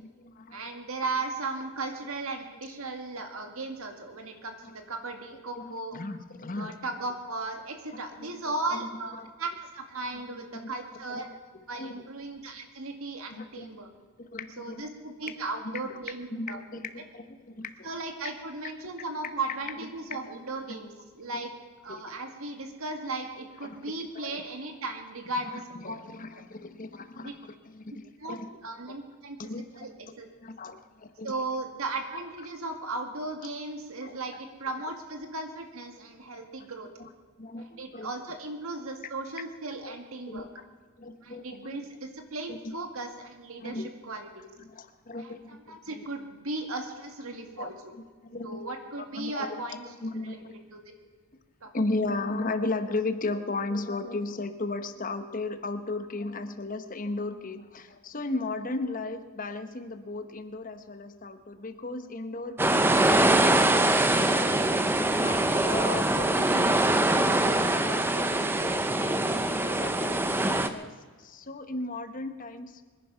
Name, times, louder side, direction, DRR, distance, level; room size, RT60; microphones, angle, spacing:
voice 1, 0.0-0.6 4.6-4.7 5.5-6.7 7.9-8.3 8.7-9.3 10.1-10.2 10.5-10.7 11.1-11.2 11.8-12.0 13.3-13.7 14.2-14.9 15.2-15.3 16.3-17.9 20.1-20.4 20.7-20.8 21.3-21.4 21.9-22.2 23.6-24.5 25.8-28.5 28.9-29.0 29.4-29.9 30.4-31.3 34.0-34.2 37.0-37.1 37.4-38.1 39.8-40.0 40.3-40.5 41.0-41.8 42.5-42.7 43.6-43.9 44.6-46.0 47.6-48.7 49.0-49.6 50.0-50.5 51.7-67.1 67.3-72.9, left 2 dB, 35° left, 9 dB, 1.0 m, -36 dB
voice 2, 0.5-6.0 6.6-11.3 11.7-13.9 14.6-16.9 17.8-20.9 21.2-21.5 21.8-26.0 27.2-27.3 28.2-28.4 28.6-29.4 29.8-29.9 30.2-30.3 31.2-36.9 37.8-40.5 41.2-44.5 45.2-47.9 48.4-49.8 50.2-50.4 50.7-50.8 51.6-51.7, right 2 dB, 70° right, 5 dB, 2.1 m, -36 dB
Beach Waves Close, 62.6-70.7, right 1 dB, 10° right, 0.6 m, -23 dB
24.5 x 10.5 x 5.7 m, 1.5 s
head